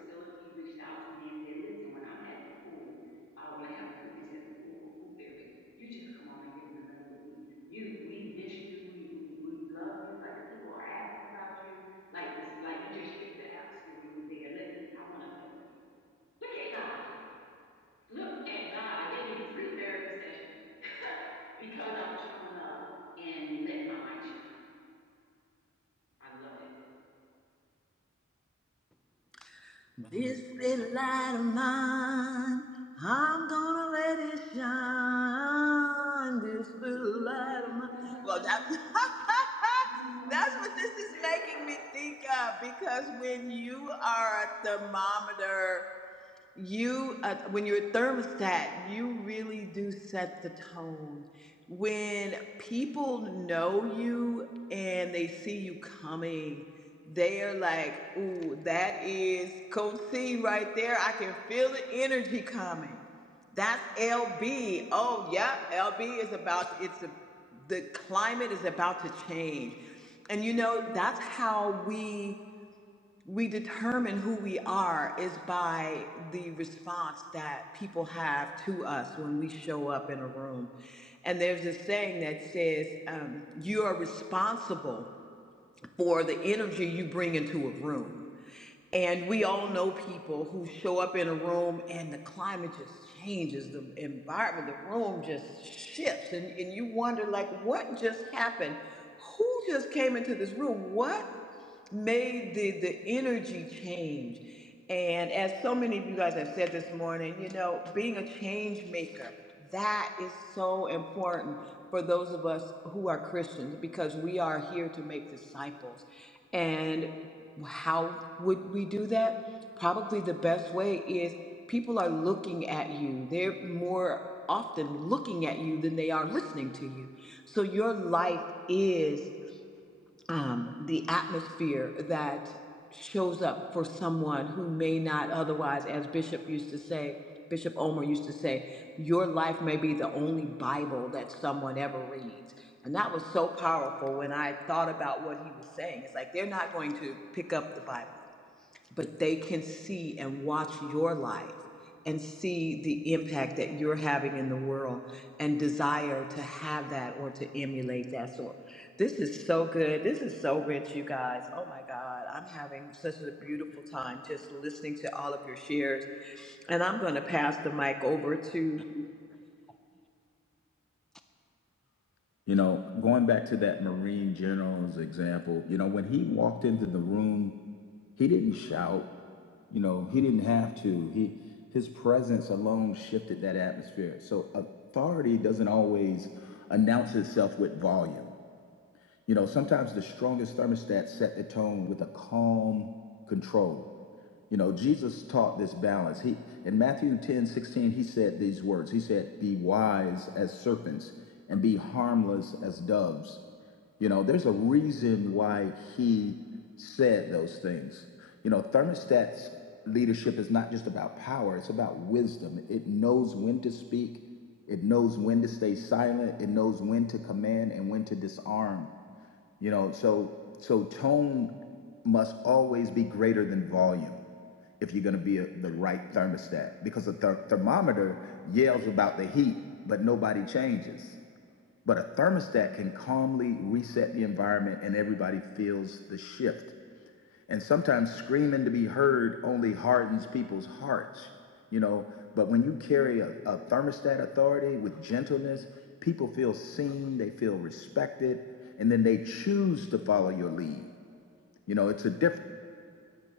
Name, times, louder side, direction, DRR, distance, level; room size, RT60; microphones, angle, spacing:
voice 1, 0.0-2.9 3.4-5.5 5.8-7.4 7.7-11.8 12.1-15.7 16.4-17.1 18.1-20.5 20.8-22.8 23.2-24.6 26.2-26.7 34.6-35.0 36.9-38.6 39.8-40.8 41.1-41.7, left 1 dB, 65° left, -4 dB, 4.0 m, -43 dB
voice 2, 29.4-32.7 33.0-37.9 38.2-40.0 40.3-45.8 46.6-56.6 57.1-63.0 63.6-67.1 67.7-72.4 73.3-85.1 86.0-101.3 101.9-109.3 109.7-111.6 111.9-117.1 117.6-119.4 119.8-121.3 121.7-124.2 124.5-129.3 130.3-132.5 132.9-137.1 137.5-148.2 149.0-151.5 152.1-169.1, equal, 5° left, 6 dB, 0.4 m, -33 dB
voice 3, 172.5-177.5 178.2-179.1 179.7-181.3 181.7-184.7 184.9-188.3 189.3-192.9 193.3-193.8 194.5-201.1 201.5-203.4 204.0-206.3 206.8-209.5 209.9-214.2 214.7-218.9 219.6-220.3 220.6-221.6 222.0-224.2 224.8-231.2 231.9-236.6 237.5-241.3 241.7-242.1 242.3-245.7 246.0-248.4 248.8-250.9 251.7-252.4, left 7 dB, 85° left, 12 dB, 0.3 m, -28 dB
13.5 x 10.5 x 6.6 m, 2.4 s
head